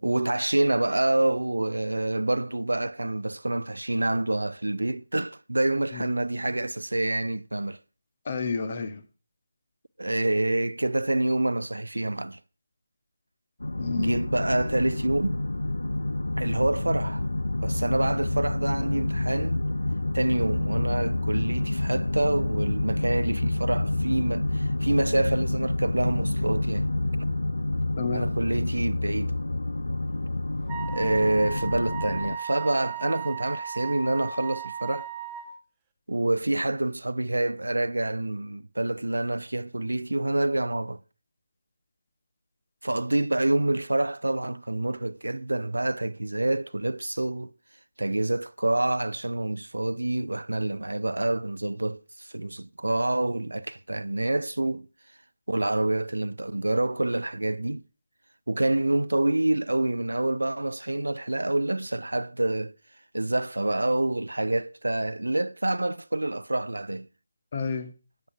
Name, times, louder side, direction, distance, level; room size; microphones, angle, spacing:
voice 1, 0.0-7.8 10.0-12.4 14.0-15.4 16.4-17.3 17.6-19.6 20.1-26.9 27.2-27.3 28.1-29.3 30.9-35.1 36.1-41.0 42.8-47.5 48.0-54.9 55.5-57.8 58.5-62.8 63.1-67.1, right 2 dB, 70° right, 0.6 m, -27 dB
voice 2, 8.2-9.0 13.8-14.2 28.0-28.3 67.5-67.9, left 4 dB, 35° left, 1.7 m, -30 dB
sound 1, 13.6-32.4, left 2 dB, 65° left, 0.6 m, -28 dB
Wind instrument woodwind instrument, 30.7-35.5, right 7 dB, 15° right, 1.0 m, -36 dB
14.0 x 9.3 x 4.6 m
figure-of-eight pair, 155°, 0 cm